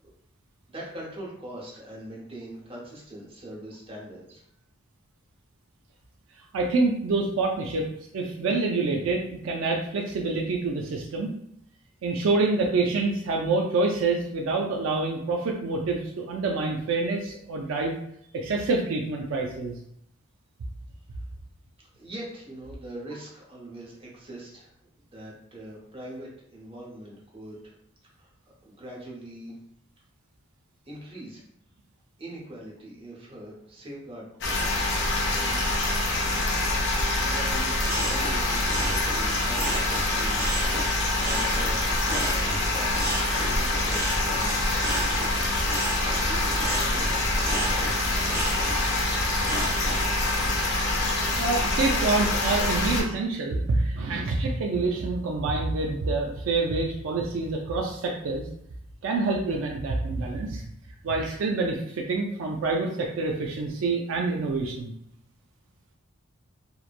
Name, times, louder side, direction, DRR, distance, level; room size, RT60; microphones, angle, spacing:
voice 1, 0.7-4.5 21.9-24.7 25.1-27.7 28.2-29.5 30.8-31.4 32.2-34.3 35.2-36.1 36.7-40.6 41.2-43.0 43.4-44.9 45.8-47.8 48.1-48.9, right 1 dB, 25° right, -4 dB, 0.7 m, -42 dB
voice 2, 6.5-7.9 8.1-11.3 12.0-18.0 18.3-19.7 51.4-58.5 59.0-60.6 61.0-64.9, right 3 dB, 75° right, 0 dB, 0.4 m, -27 dB
sound 1, 34.4-53.0, left 2 dB, 60° left, 0.5 m, -25 dB
sound 2, 37.8-40.9 41.2-50.0 50.5-50.9, right 1 dB, 45° right, 1.1 m, -34 dB
3.0 x 2.0 x 2.4 m, 0.74 s
head